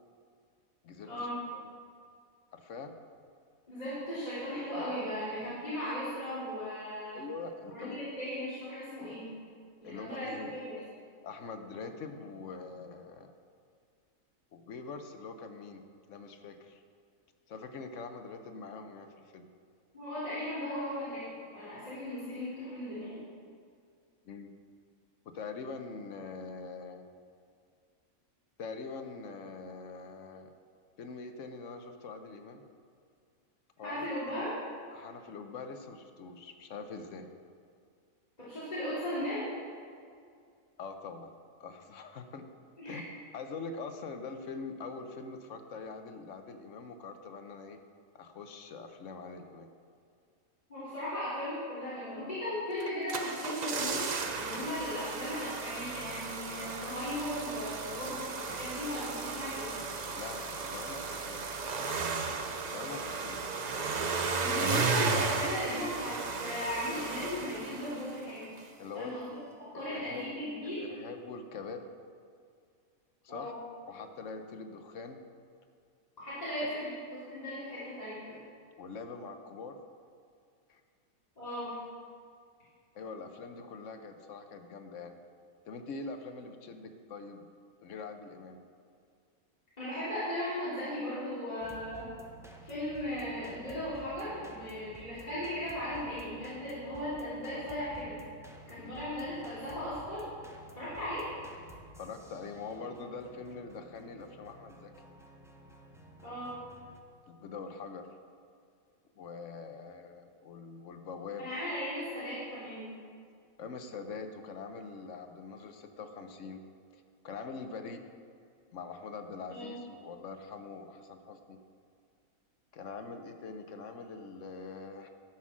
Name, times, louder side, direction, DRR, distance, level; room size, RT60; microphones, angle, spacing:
voice 1, 0.8-1.7 2.5-2.9 7.1-8.0 9.8-10.5 11.2-13.3 14.5-16.8 17.5-19.5 24.3-24.5 25.2-27.0 28.6-30.5 31.0-32.6 33.8-34.1 34.9-37.3 40.8-41.3 41.6-42.5 42.9-43.0 43.3-47.8 48.1-49.7 60.1-61.5 62.7-63.4 68.8-69.4 69.7-70.2 70.6-71.8 73.2-73.5 73.9-75.2 78.8-79.8 80.7-80.8 82.9-85.2 85.6-87.5 87.8-88.6 98.8-98.9 102.0-104.9 107.3-108.1 109.2-111.5 113.6-116.6 116.9-118.0 118.7-121.6 122.7-125.1, left 4 dB, 65° left, 7 dB, 1.1 m, -44 dB
voice 2, 3.7-7.2 7.7-9.2 9.8-10.7 19.9-23.2 33.8-34.5 38.4-39.5 42.8-43.0 50.7-54.0 54.3-59.9 64.4-68.5 68.9-69.4 69.7-70.9 73.3-73.5 76.2-78.4 81.4-81.7 89.8-92.1 92.6-98.2 98.7-100.2 100.8-101.2 106.2-106.5 111.4-112.9 119.5-119.8, left 1 dB, 30° left, -13 dB, 2.9 m, -37 dB
sound 1, 52.8-68.3 68.6-68.7, right 4 dB, 45° right, 0.5 m, -35 dB
Bird woman (loopable), 91.6-107.0, right 1 dB, 5° right, 0.6 m, -53 dB
12.0 x 5.7 x 6.1 m, 2.2 s
omnidirectional pair, 1.5 m